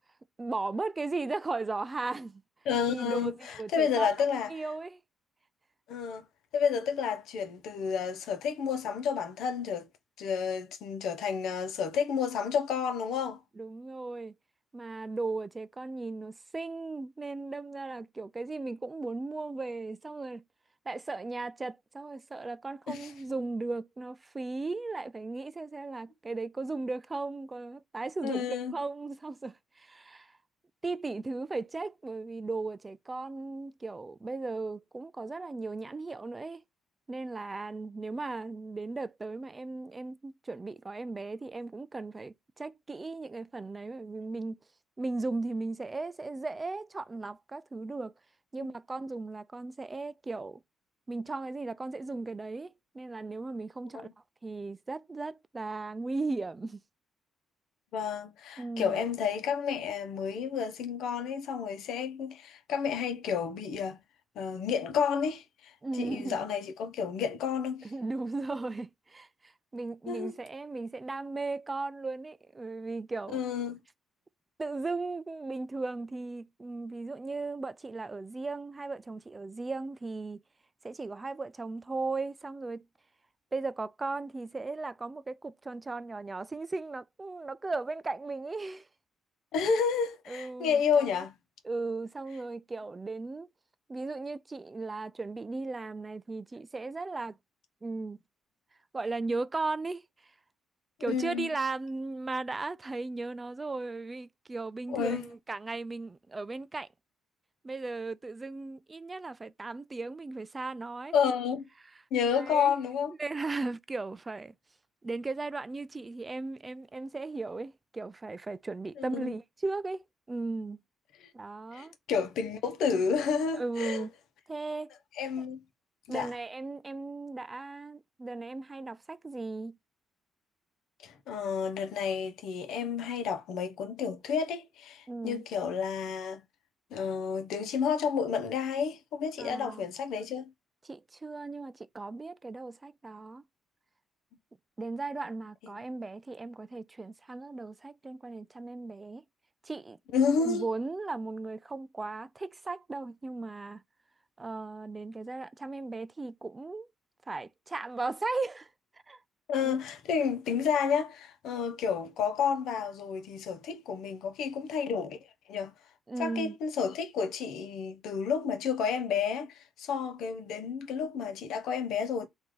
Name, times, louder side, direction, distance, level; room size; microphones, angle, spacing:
voice 1, 0.4-2.4 2.9-4.1 4.5-5.0 13.6-14.4 14.7-20.4 20.9-30.4 30.8-36.6 37.1-44.6 45.0-48.1 48.5-50.6 51.1-54.1 54.4-56.8 58.6-59.0 65.8-66.5 67.8-73.4 74.6-80.4 80.8-82.8 83.5-88.9 90.3-91.2 91.6-93.5 93.9-97.4 97.8-98.2 98.9-100.3 101.0-106.9 107.6-111.1 112.3-112.7 113.2-114.5 115.0-120.8 121.3-121.9 123.6-124.1 124.5-124.9 126.1-129.8 135.1-135.4 139.4-139.9 140.8-143.4 144.8-149.2 149.6-150.0 150.4-153.8 154.4-156.9 157.3-159.2 159.6-159.8 166.1-166.6, right 3 dB, 25° right, 0.3 m, -37 dB
voice 2, 2.6-4.5 5.9-6.2 6.5-9.9 10.2-13.4 22.9-23.1 28.2-28.7 53.9-54.1 57.9-64.0 64.4-67.9 70.1-70.3 73.3-73.8 89.5-91.3 101.1-101.5 104.9-105.2 111.1-111.7 112.1-113.1 119.0-119.3 121.7-124.0 125.2-125.6 126.1-126.3 131.0-136.4 136.9-140.4 145.7-145.8 150.1-150.6 159.5-165.2 165.5-165.7 166.2-172.3, left 6 dB, 80° left, 0.9 m, -30 dB
3.7 x 2.7 x 4.6 m
cardioid pair, 90°, 0 cm